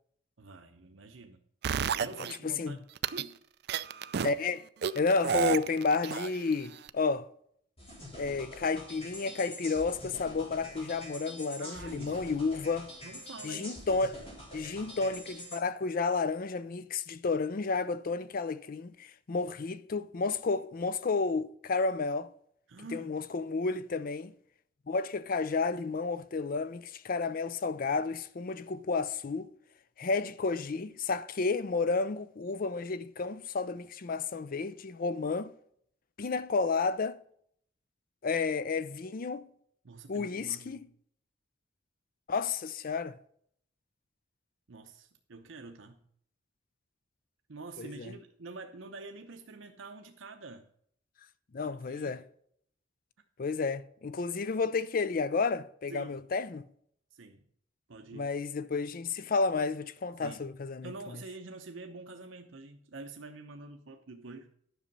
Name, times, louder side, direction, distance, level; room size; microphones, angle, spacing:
voice 1, 0.4-1.4 1.9-2.8 3.1-3.4 11.6-12.2 13.0-14.0 22.7-23.1 39.8-40.8 44.7-46.0 47.5-50.6 51.6-52.2 55.9-56.2 57.1-57.4 57.9-58.3 60.2-60.4 60.8-64.5, right 3 dB, 80° right, 0.8 m, -47 dB
sound 1, 1.6-2.4 3.0-3.2 3.7-4.3 4.8-6.5 6.9-7.0, right 7 dB, 55° right, 0.4 m, -30 dB
voice 2, 2.4-2.8 4.2-4.6 4.9-7.3 8.2-12.9 13.4-14.2 14.5-22.3 22.9-24.3 24.9-29.5 30.0-35.5 36.2-37.2 38.2-39.5 40.1-40.9 42.3-43.2 47.8-48.1 51.5-52.2 53.4-56.6 58.1-60.9, left 4 dB, 45° left, 0.5 m, -31 dB
sound 2, 7.8-15.6, equal, 30° left, 3.7 m, -46 dB
10.0 x 6.3 x 5.4 m
head